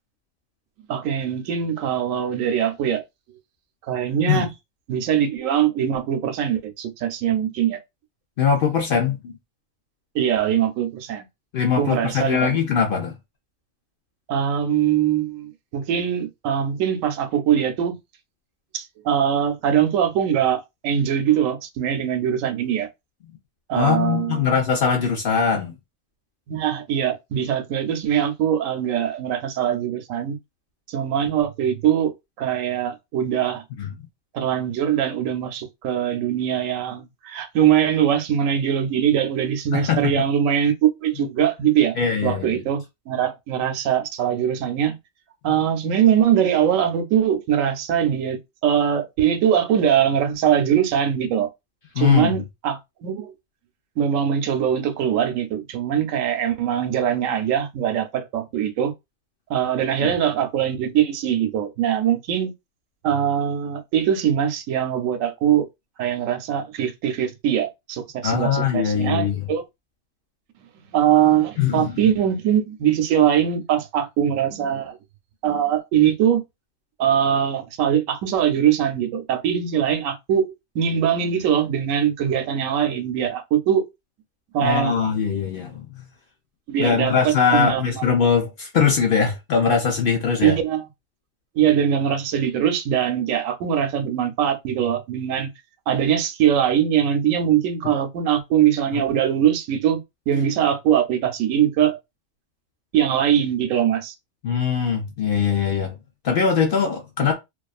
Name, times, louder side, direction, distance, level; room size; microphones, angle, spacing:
voice 1, 0.9-3.0 3.9-4.5 4.9-7.8 10.1-11.2 11.8-12.6 14.3-18.0 18.7-22.9 23.7-24.4 26.5-30.4 30.9-33.6 34.3-42.0 42.2-44.9 45.4-51.5 52.0-53.3 54.0-58.9 59.5-62.5 63.0-65.7 66.0-69.6 70.9-75.0 75.4-76.4 77.0-83.9 84.5-85.2 86.7-88.1 90.4-90.9 91.6-95.5 95.9-100.0 100.3-102.0 102.9-104.1, right 9 dB, 85° right, 1.0 m, -22 dB
voice 2, 8.4-9.4 11.5-13.2 23.7-25.7 33.8-33.9 39.7-40.2 41.2-41.3 42.0-42.6 51.9-52.4 60.0-60.1 68.2-69.5 71.6-71.9 84.6-86.0 86.8-90.6 98.9-99.0 104.4-105.9 106.2-107.3, left 6 dB, 60° left, 0.6 m, -21 dB
2.4 x 2.3 x 2.3 m
omnidirectional pair, 1.3 m